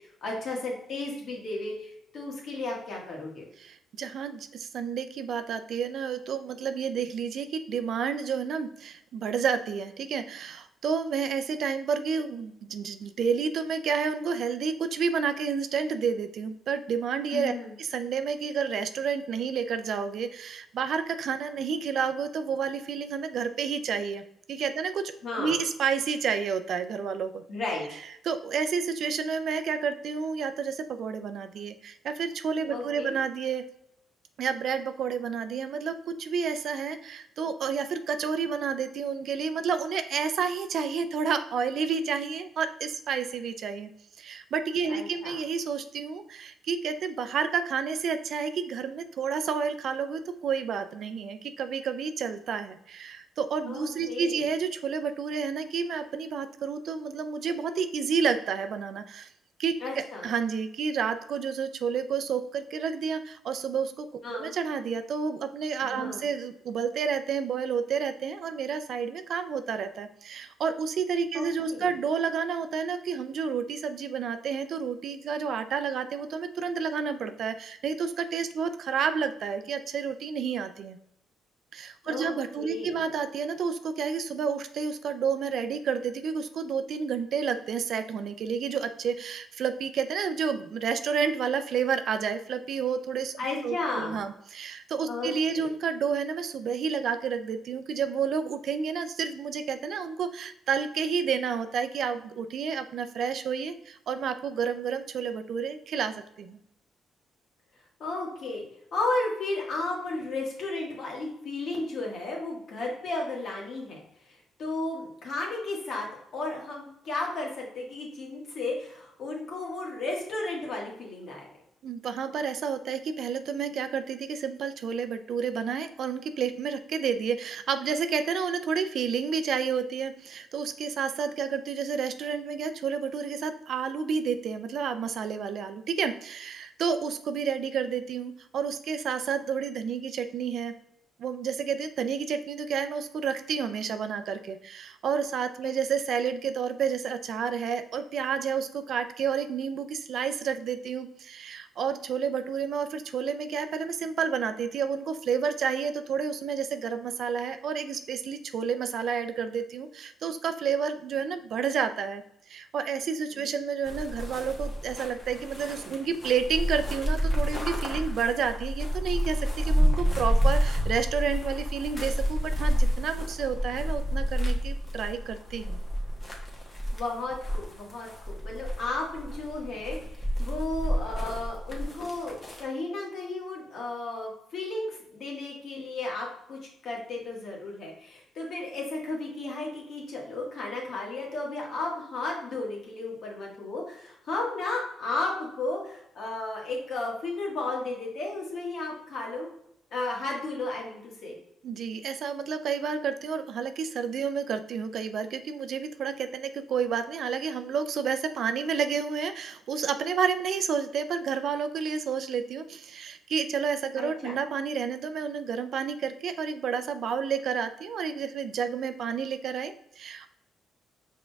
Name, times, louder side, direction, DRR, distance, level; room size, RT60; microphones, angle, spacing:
voice 1, 0.0-3.5 17.3-17.7 25.2-25.6 27.5-28.0 32.7-33.2 44.9-45.4 53.6-54.4 59.8-60.3 64.2-64.5 65.9-66.2 71.3-71.9 82.0-83.0 93.4-94.2 95.1-95.7 108.0-108.6 108.9-114.0 114.6-116.1 116.3-121.4 145.6-145.7 163.3-163.5 176.9-199.5 199.9-201.4 214.0-214.3, left 2 dB, 60° left, -1 dB, 1.5 m, -34 dB
voice 2, 3.6-17.5 17.8-24.2 24.5-25.1 25.4-27.4 28.2-33.6 34.4-43.9 44.2-59.3 59.6-81.0 81.7-93.3 93.6-106.6 121.8-140.7 141.2-162.2 162.5-175.8 201.6-220.3, right 6 dB, 65° right, 9 dB, 0.4 m, -30 dB
sound 1, 163.9-182.6, equal, 25° left, 1.1 m, -29 dB
5.0 x 3.6 x 2.3 m, 0.76 s
cardioid pair, 90°, 0 cm